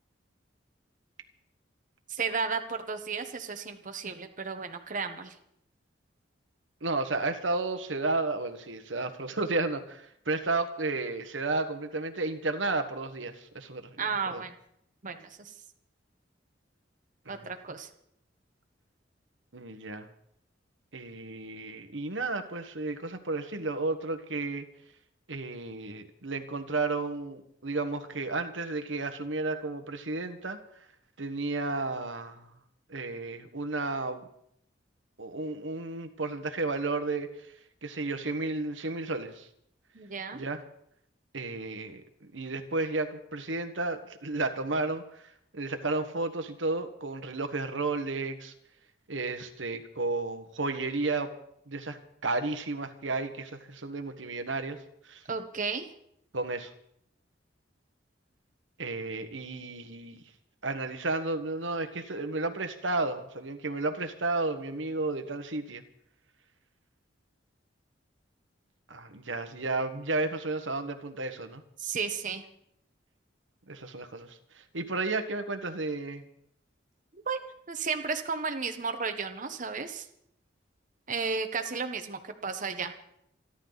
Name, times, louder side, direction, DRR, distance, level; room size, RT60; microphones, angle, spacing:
voice 1, 2.1-5.3 14.0-14.5 15.0-15.5 17.3-17.9 39.9-40.4 55.3-55.9 71.8-72.4 77.1-77.4 77.7-80.1 81.1-82.9, right 5 dB, 45° right, 6 dB, 1.2 m, -33 dB
voice 2, 6.8-14.4 17.2-17.5 19.5-20.1 20.9-24.7 25.3-30.6 31.2-32.5 32.9-34.3 35.2-37.5 37.8-39.5 40.3-40.6 41.3-42.0 42.3-48.5 49.1-51.3 51.7-55.2 56.3-56.7 58.8-60.2 60.6-65.8 68.9-71.6 73.7-76.3, right 3 dB, 90° right, 7 dB, 1.5 m, -32 dB
27.5 x 11.5 x 4.1 m, 0.73 s
head